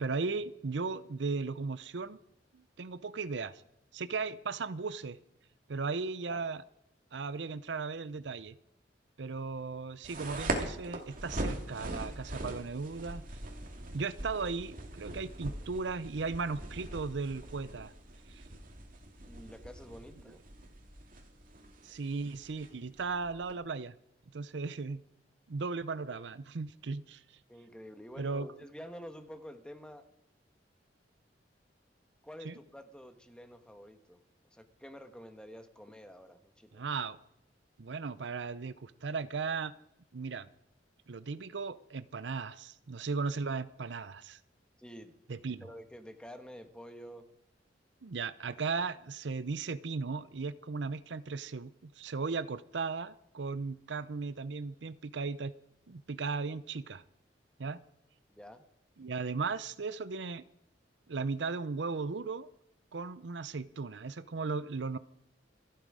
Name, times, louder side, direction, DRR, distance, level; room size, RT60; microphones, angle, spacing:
voice 1, 0.0-2.2 2.5-3.6 3.9-5.2 5.7-6.6 7.1-8.6 9.2-13.2 13.9-17.9 18.3-18.4 21.8-24.0 24.3-25.0 25.5-27.2 28.2-28.5 32.4-32.5 36.7-37.2 37.8-39.7 40.1-40.5 41.1-44.4 45.3-45.7 48.0-55.5 55.9-57.0 57.6-57.8 59.0-60.4 61.1-62.5 62.9-65.0, right 4 dB, 80° right, 15 dB, 0.6 m, -36 dB
sound 1, 10.0-23.5, right 1 dB, 50° right, 2.4 m, -41 dB
voice 2, 19.3-20.4 27.5-30.1 32.2-34.2 34.5-36.8 44.8-45.2 45.6-47.3 58.3-58.6, equal, 5° left, 6 dB, 1.4 m, -49 dB
27.5 x 9.2 x 4.9 m, 0.77 s
head